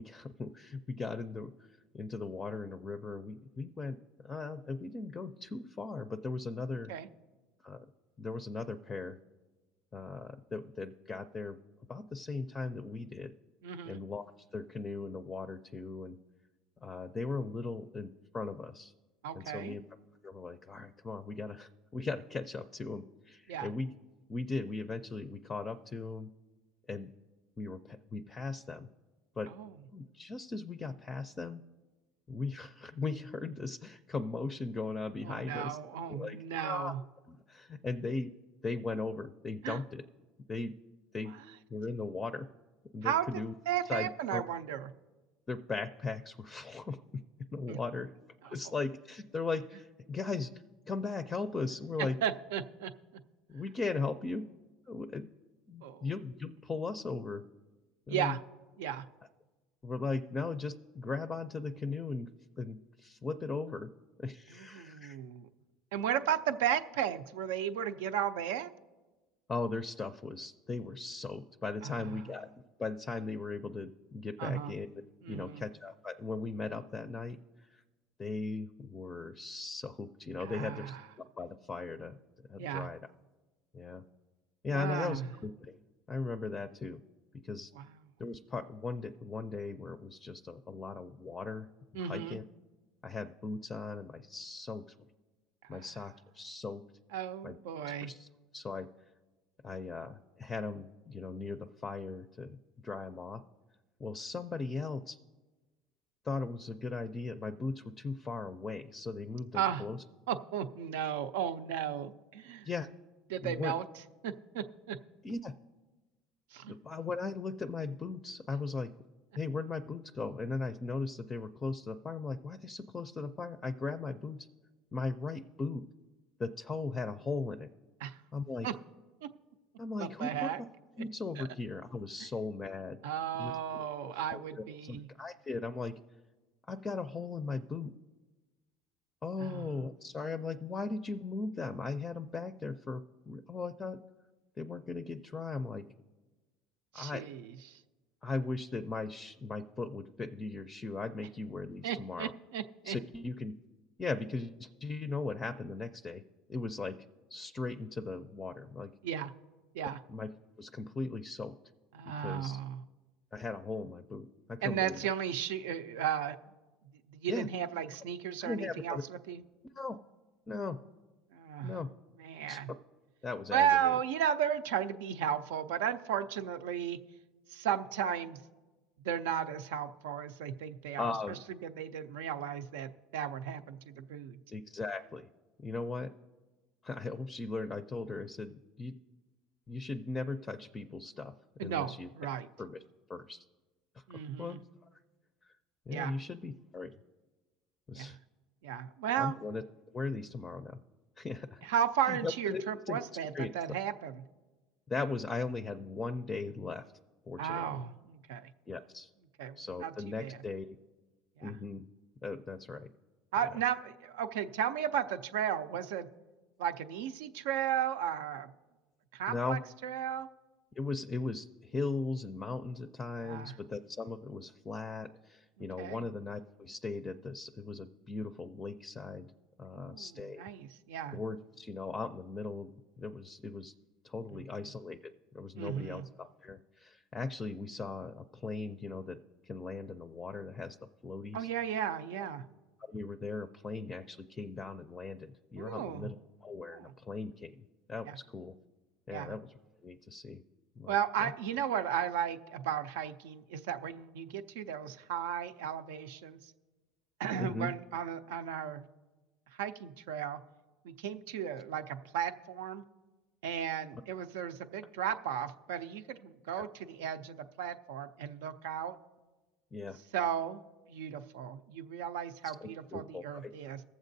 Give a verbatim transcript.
we got in the into the water in a river, we we went, uh, and we didn't go too far, but there was another, Okay. uh, there was another pair, uh, that that got there about the same time that we did Mhm. and launched their canoe in the water too, and, uh, they were a little in front of us, and so me Okay. and my partner were like, "Alright, come on, we gotta we gotta catch up to 'em," Yeah. and we we did, we eventually we caught up to 'em, and we were pa we passed them, but Oh. just as we got past them, we we heard this commotion going on Oh, behind us, no. Oh, we're like, "Ah!" no. and they they went over, they dumped it. They they What? were in the water. Their How did canoe that side happen, I wonder? their backpacks were falling in the water. It's Oh. like they're like, "Guys, come back, help us." We're like, "We can't help you. W uh, Oh. you'll you'll pull us over." I Yeah, mean, yeah. we're like, "No, just grab onto the canoe and f and flip it over." Ooh. And what about the backpacks? Were they able to get all that? Oh, their stuff was they were soaked by the time we got Ah. by the time they were able to get back Uh-huh. in and, you know, Mhm. catch up, but when we met up that night, they were soaked, you know, they had their Ah. stuff by the fire to to help Yeah. dry it out. Yeah. Yeah, and that was a Ah. cool thing. I remember that too, because Wow. there was part one day one day where it was just a a lotta water Mhm. hiking. I had boots on and my socks were my Ah. socks were soaked, my Oh, boots were boy. soaked, so I I, uh, had 'em, you know, near the fire to dry 'em off. Well, somebody else thought it was a good idea my boots were too far away, so they moved them Ah. close. Oh, no. Oh, no. Yeah. Did they What melt? Yeah. The uh, when I looked at my boots, I was like, "Hey, where'd my boots go?" And then I noticed that they were close to the fire, I'm like, "Why are they so close to the fire?" I grabbed my boots, my right boot, the toe had a hole in it. I'm like I'm like, What the "Who put heck? my boots over here?" I was so mad. This Oh, I would was like, be. "I did." I'm like, "I've got a hole in my boot." "Oh, I'm sorry." I'm like, "Why did you move them? I had 'em back there for r oh, I thought they weren't gonna get dry." I'm like I Sheesh. I wish that my sh my foot would fit into your shoe. I'd make you wear these tomorrow so you can Yeah, because do you know what happened the next day? It was, like, straight into the water, like, Yeah. Yeah. my foot was completely soaked because Oh. I had a hole in my boot. I couldn't And that's believe the it. only shoe uh uh, d you Yeah. didn't have, like, sneakers I or didn't have anything another else with you? No. No. Ugh, No. man. So, that was Well, aggravating. you know, they're trying to be helpful, but unfortunately, sometimes they're not as helpful as they think they are, Um especially when they didn't realize that that would happen to the boot. Exactly. You know what? I hope she learned I told her, I said, "You you should never touch people's stuff unless No. you ask Right. permission first." "Well, I'm Mhm. sorry." Yeah, Yeah. you should be sorry. Yeah. Yeah. I'm Well gonna wear these tomorrow now. Yeah. How far That into was your an trip interesting was that that experience, that though. happened? That was I only had one day left, fortunately. Oh, okay. Yes. Okay, well, So, not the too next bad. day Yeah. Mhm. Tha that's right. Uh, Yeah. now eh, okay, tell me about the trail. Was it, like, an easy trail, uh, a No. complex trail? It was it was hills and mountains at times, Ah. but then some of it was flat. You know, one M'kay. of the nights we stayed at this it was a beautiful lakeside, uh, Ooh, stay. nice. Yeah. Gorgeous, you know, out in the middle it was it was totally Mhm. isolated. There was nobody Mhm. else out there. Actually, we saw a plane, you know, that can land in the water that has the Oh, floaties. yeah, yeah, yeah. While we were there, a plane actually came down and landed. You're out in the Oh. middle of nowhere and a Oh. plane came. That Yeah. was cool. Yeah, Yeah. that was really neat to see. I'm like, Well, I "Oh" you know what I like about hiking is that when you get to those high elevations, Mhm. when on a on our hiking trail, we came to a like, a platform, and it was there was a big drop off, but you could Yeah. go to the edge of the platform and look out. Yeah. So beautiful. You realize how So beautiful the beautiful, earth right? is.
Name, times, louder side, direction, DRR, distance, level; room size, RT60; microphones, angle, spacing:
voice 1, 0.0-1.5 1.9-4.0 4.2-6.9 7.6-7.9 8.2-9.2 9.9-11.6 11.9-13.3 13.9-14.3 14.5-16.2 16.8-18.9 19.3-19.8 20.2-23.9 24.3-26.3 26.9-27.1 27.6-28.9 29.4-29.5 29.9-31.6 32.3-35.8 36.1-36.9 37.3-38.3 38.6-40.0 40.5-40.8 41.1-41.4 41.7-42.5 42.9-43.5 43.9-44.4 45.5-47.2 47.5-48.1 48.4-50.5 50.9-52.2 53.5-54.5 54.8-55.3 55.7-57.4 58.1-58.4 59.8-62.3 62.6-63.9 64.2-65.2 69.5-72.5 72.8-74.9 75.3-77.4 77.7-77.8 78.2-82.2 82.5-83.0 83.7-84.1 84.6-85.8 86.1-87.0 87.3-87.7 88.2-92.4 93.0-94.9 95.7-96.8 97.4-97.6 98.0-98.3 98.5-98.9 99.6-103.4 104.0-105.2 106.2-110.0 112.6-112.9 113.4-113.7 115.2-115.6 116.7-118.9 119.4-124.5 124.9-125.9 126.4-127.7 128.3-128.7 129.8-130.5 131.0-133.0 133.4-133.9 134.3-136.0 136.7-137.9 139.2-144.0 144.6-145.9 146.9-147.3 148.2-152.3 152.9-153.6 154.0-156.2 156.5-157.0 157.3-158.9 159.8-161.6 162.1-162.6 163.3-165.0 167.3-167.5 168.4-169.0 169.8-170.0 170.5-170.8 171.6-171.9 172.5-172.6 173.2-174.0 181.0-181.3 184.5-185.3 185.6-186.1 186.8-189.0 189.7-191.3 191.6-192.1 192.6-192.8 193.1-193.4 194.4-194.6 195.5-195.6 195.9-197.0 197.9-198.2 199.2-199.6 199.9-200.8 201.2-201.6 202.1-203.0 203.3-203.5 204.9-206.9 207.3-207.8 208.7-209.1 209.6-210.8 211.4-211.9 212.2-212.9 219.3-219.6 220.8-229.3 229.6-230.5 231.1-233.7 234.0-235.0 235.3-239.2 239.5-240.8 241.0-241.5 242.9-246.2 246.4-248.5 249.1-249.5 249.8-250.4 250.8-251.3 257.4-257.7 266.5-266.6 269.7-270.0 272.4-273.6, left 3 dB, 25° left, 9 dB, 0.4 m, -38 dB
voice 2, 13.6-14.0 19.2-19.7 23.5-23.7 29.5-29.8 35.2-37.0 39.6-39.8 43.0-43.3 43.7-44.9 47.7-47.8 48.4-48.5 52.0-53.2 55.8-56.1 58.1-58.4 58.8-59.1 64.5-65.5 65.9-68.7 71.8-72.2 74.4-74.7 75.2-75.7 80.4-81.0 82.6-82.9 84.7-85.3 87.8-87.9 91.9-92.4 95.7-95.9 97.1-98.1 109.5-109.8 110.3-112.7 113.3-113.9 114.2-115.0 116.5-116.7 128.0-128.2 128.6-128.7 129.2-129.3 130.0-130.6 131.4-131.5 133.0-135.1 139.4-139.7 146.9-147.8 151.8-153.0 159.0-159.3 159.7-160.0 161.9-162.8 164.6-166.4 167.1-169.4 171.3-171.8 172.2-172.7 173.5-177.0 177.5-178.4 179.0-184.4 191.6-192.5 194.1-194.6 195.9-196.2 197.9-198.2 198.6-199.3 201.6-204.2 207.4-208.5 209.4-210.4 211.4-211.5 213.3-216.1 216.6-218.5 219.1-220.3 223.2-223.6 225.6-226.0 229.7-231.2 234.3-234.7 235.6-236.1 241.3-242.4 245.6-246.1 246.7-246.9 248.1-248.2 249.1-249.3 250.9-256.5 257.2-258.9 259.5-260.4 260.8-262.8 263.4-269.0 270.1-270.6 270.9-273.8, right 9 dB, 90° right, 10 dB, 0.4 m, -35 dB
21.5 x 7.3 x 2.6 m, 1.2 s
supercardioid pair, 100°, 0 cm